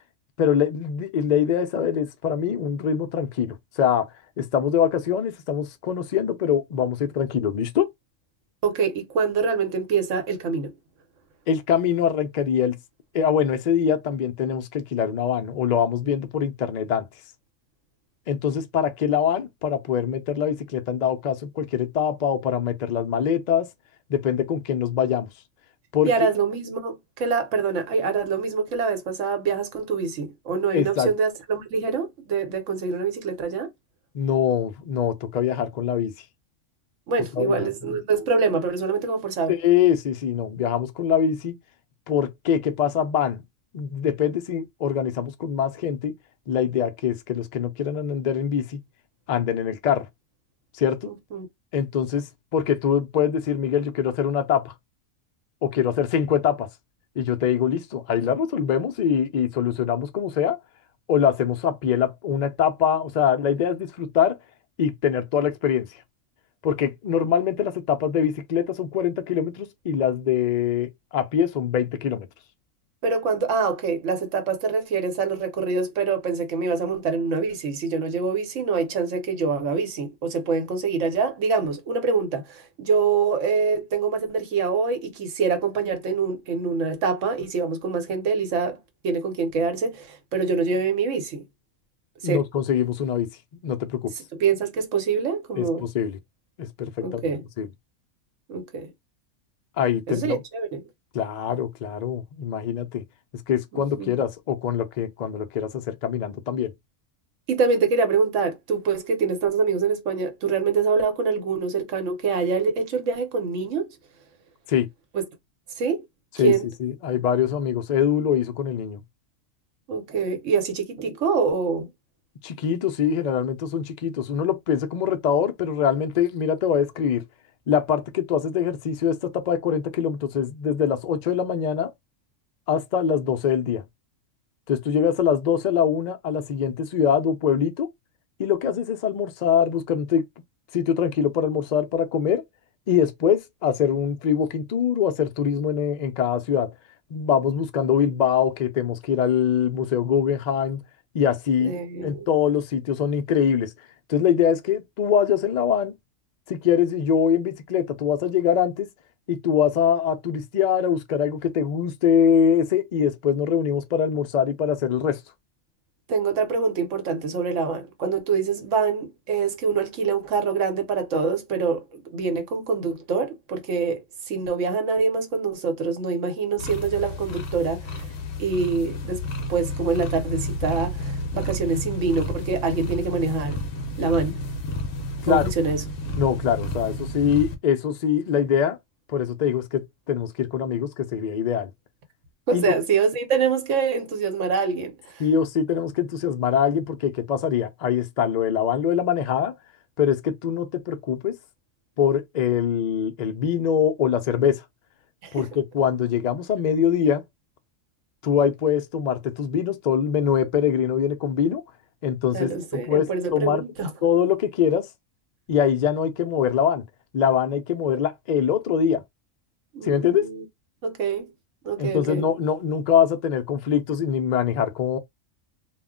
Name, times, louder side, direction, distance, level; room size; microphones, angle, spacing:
voice 1, 0.4-4.1 4.4-7.9 11.5-12.8 13.1-17.1 18.3-23.7 24.1-25.3 25.9-26.1 30.7-31.1 34.1-36.1 37.3-37.7 39.5-41.6 42.1-43.4 43.7-46.1 46.5-48.8 49.3-50.1 50.7-51.1 51.7-54.7 55.6-56.7 57.2-60.6 61.1-64.4 64.8-65.9 66.6-72.3 92.2-93.3 93.6-94.1 95.6-96.2 96.6-97.2 97.6-97.7 99.8-100.4 101.1-103.0 103.5-106.7 114.7-114.9 116.4-116.5 116.8-119.0 122.4-127.2 127.7-131.9 132.7-133.8 134.7-137.9 138.4-140.2 140.7-142.4 142.9-146.7 147.1-150.8 151.1-153.7 154.1-155.9 156.5-158.9 159.3-165.2 185.2-185.5 186.2-188.8 189.1-191.7 192.5-192.7 195.2-199.5 200.0-201.4 202.0-204.6 205.3-207.2 208.2-211.6 212.0-213.6 214.0-214.9 215.5-216.8 217.1-219.0 219.8-220.3 221.8-225.0, left 8 dB, 80° left, 0.3 m, -23 dB
voice 2, 8.6-10.7 26.0-33.7 37.1-39.6 51.0-51.5 73.0-88.8 89.0-91.5 92.2-92.4 94.3-95.8 97.0-97.4 98.5-98.9 100.1-100.8 103.7-104.1 107.5-114.0 115.1-115.2 115.8-116.0 116.4-116.7 119.9-121.9 151.6-152.3 166.1-178.1 178.4-179.2 179.5-183.6 184.0-184.4 185.2-185.8 192.5-195.2 205.2-205.5 212.3-213.9 219.7-220.4 220.8-221.3 221.6-222.3, right 5 dB, 70° right, 1.1 m, -25 dB
sound 1, 176.6-187.5, left 1 dB, 55° left, 0.7 m, -31 dB
2.3 x 2.1 x 3.5 m
omnidirectional pair, 1.3 m